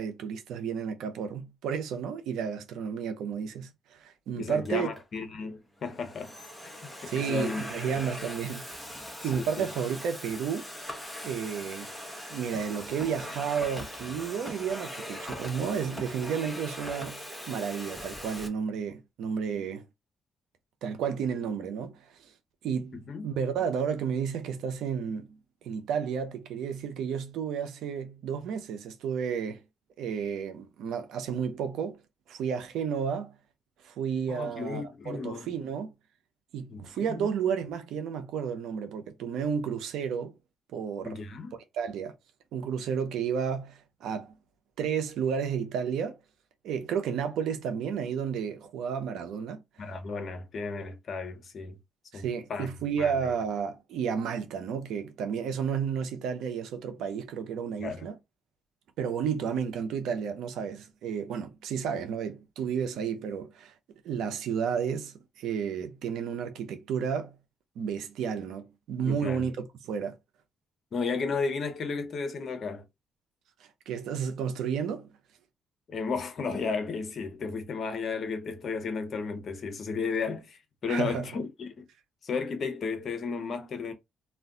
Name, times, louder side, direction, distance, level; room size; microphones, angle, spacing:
voice 1, 0.0-4.9 7.1-8.8 9.2-10.7 11.2-11.9 12.3-17.2 17.5-19.8 20.8-22.3 22.6-25.3 25.6-29.6 30.0-32.0 32.3-33.3 33.8-35.9 36.5-40.3 40.7-41.2 41.7-42.2 42.5-44.3 44.8-46.2 46.6-49.6 52.1-58.2 59.0-63.7 64.0-67.3 67.8-69.6 69.8-70.2 73.9-75.1 80.9-81.3, right 7 dB, 85° right, 0.6 m, -32 dB
voice 2, 4.4-6.4 6.6-7.6 9.2-9.7 22.9-23.3 34.3-35.5 36.7-37.3 41.0-41.6 49.8-51.8 52.1-52.7 53.0-53.3 57.8-58.1 69.0-69.4 70.9-72.8 75.9-81.8 82.2-83.9, left 4 dB, 55° left, 0.7 m, -34 dB
Domestic sounds home sounds, 4.6-5.0 5.8-18.5, equal, 5° left, 0.9 m, -41 dB
2.5 x 2.2 x 3.7 m
cardioid pair, 90°, 0 cm